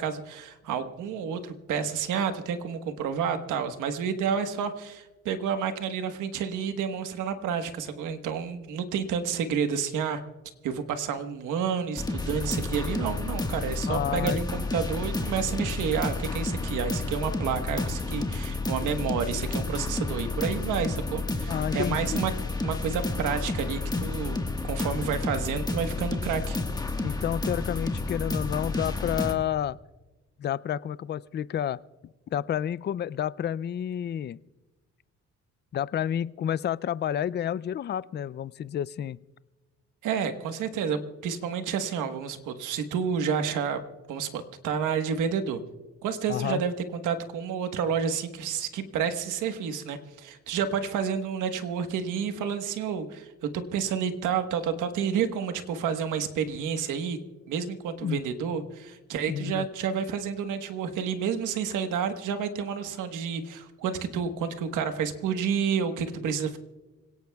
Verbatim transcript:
Caso algum ou outro peça assim, ah, tu tem como comprovar, tal, mas o ideal é só pegou a máquina ali na frente ali e demonstra na prática, sacou? Então não tem tanto segredo assim, ah, eu vou passar um ano estudando isso aqui ali, não, não, cara, é só ah, pega ali o computador e começa a mexer, ah, o que, que é isso aqui? Ah, isso aqui é uma placa, ah, isso aqui é uma memória, isso aqui é um processador, e por aí vai, sacou? Ah, é mais uma, uma coisa prática ali que tu, conforme vai fazendo, tu vai ficando craque. Então, teoricamente, querendo ou não, dá pra, dá pra, como é que eu posso explicar? Dá pra mim, dá pra mim... Dá pra mim começar a trabalhar e ganhar o dinheiro rápido, né? Vamos dizer assim. É, com certeza. Principalmente assim, ó, vamos supor, se tu já achar, vamos supor, tu tá na área de vendedor. Com certeza tu já Aham. deve ter contato com uma ou outra loja assim que, que presta esse serviço, né? Tu já pode fazendo um network ali falando assim, ô, eu tô pensando em tal, tal, tal, tal. Teria como, tipo, fazer uma experiência aí, mesmo enquanto vendedor, que aí tu já, já vai fazendo o network ali, mesmo sem sair da área, tu já vai ter uma noção de quanto que tu, quanto que o cara faz por dia, ou o que que tu precisa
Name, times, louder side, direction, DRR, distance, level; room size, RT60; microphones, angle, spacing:
voice 1, 0.0-10.2 10.6-22.3 22.6-26.6 40.0-43.8 44.1-45.6 46.0-57.2 57.5-66.6, right 7 dB, 90° right, 8 dB, 1.4 m, -30 dB
sound 1, 12.0-29.3, left 3 dB, 15° left, 1.5 m, -31 dB
voice 2, 13.9-14.4 21.5-22.2 24.0-24.2 27.0-29.8 30.4-31.8 32.3-34.4 35.7-39.2 46.3-46.6 58.0-58.2 59.3-59.7, left 10 dB, 35° left, 19 dB, 0.4 m, -30 dB
26.5 x 17.5 x 2.3 m, 1.2 s
cardioid pair, 90°, 30 cm